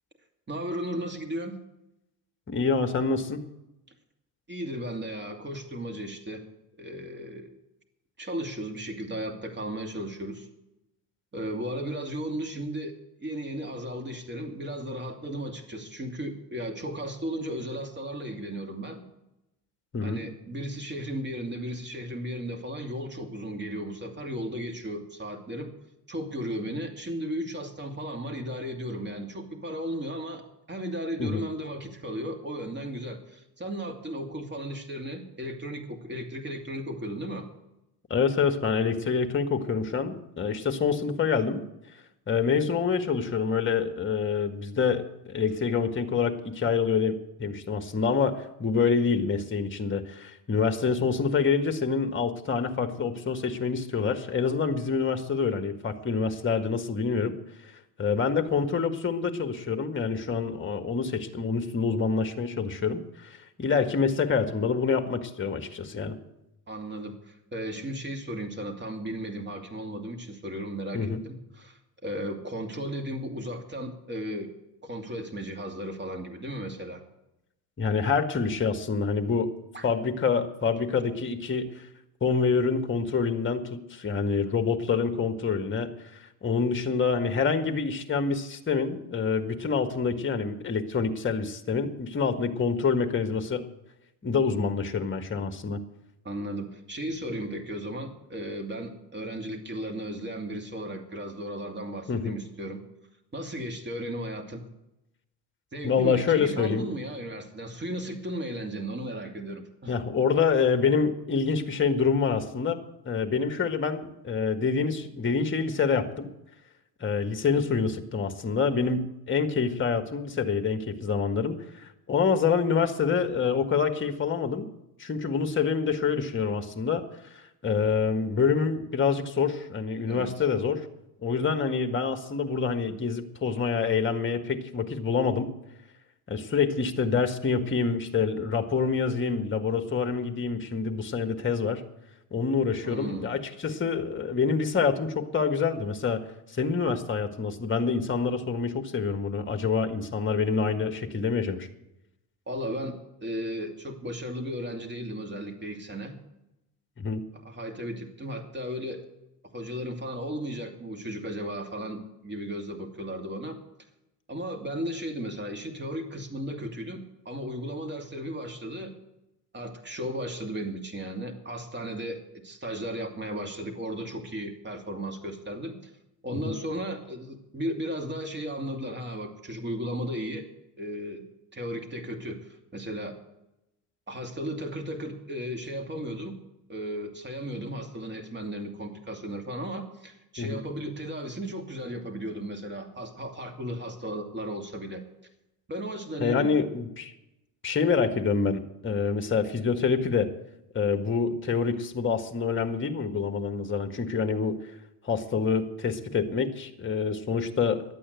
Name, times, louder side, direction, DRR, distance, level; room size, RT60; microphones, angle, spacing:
voice 1, 0.5-1.6 4.5-6.4 6.8-7.6 8.2-10.5 11.3-19.1 20.0-25.7 26.1-30.4 30.7-37.5 66.7-74.5 74.8-77.0 79.7-79.8 96.2-102.8 103.3-104.6 105.7-109.9 130.1-130.3 142.8-143.3 152.5-156.2 157.4-159.0 159.5-163.6 164.3-168.9 169.5-175.8 176.2-180.5 180.8-181.2 181.5-183.2 184.1-186.4 186.7-195.0 195.7-196.5, equal, 20° right, 5 dB, 2.5 m, -35 dB
voice 2, 2.5-3.4 19.9-20.2 31.2-31.4 38.1-41.6 42.3-57.4 57.6-66.2 70.9-71.2 77.8-79.5 79.8-81.9 82.2-85.9 86.2-93.7 94.2-95.8 102.1-102.4 105.8-106.8 109.9-116.3 117.0-124.7 125.0-130.9 131.2-135.6 136.3-141.8 142.3-151.7 157.0-157.2 176.3-176.6 190.4-190.6 196.2-197.1 197.6-200.3 200.7-204.6 205.0-207.8, left 5 dB, 25° left, 7 dB, 1.5 m, -27 dB
12.0 x 8.6 x 9.2 m, 0.89 s
hypercardioid pair, 65°, 48 cm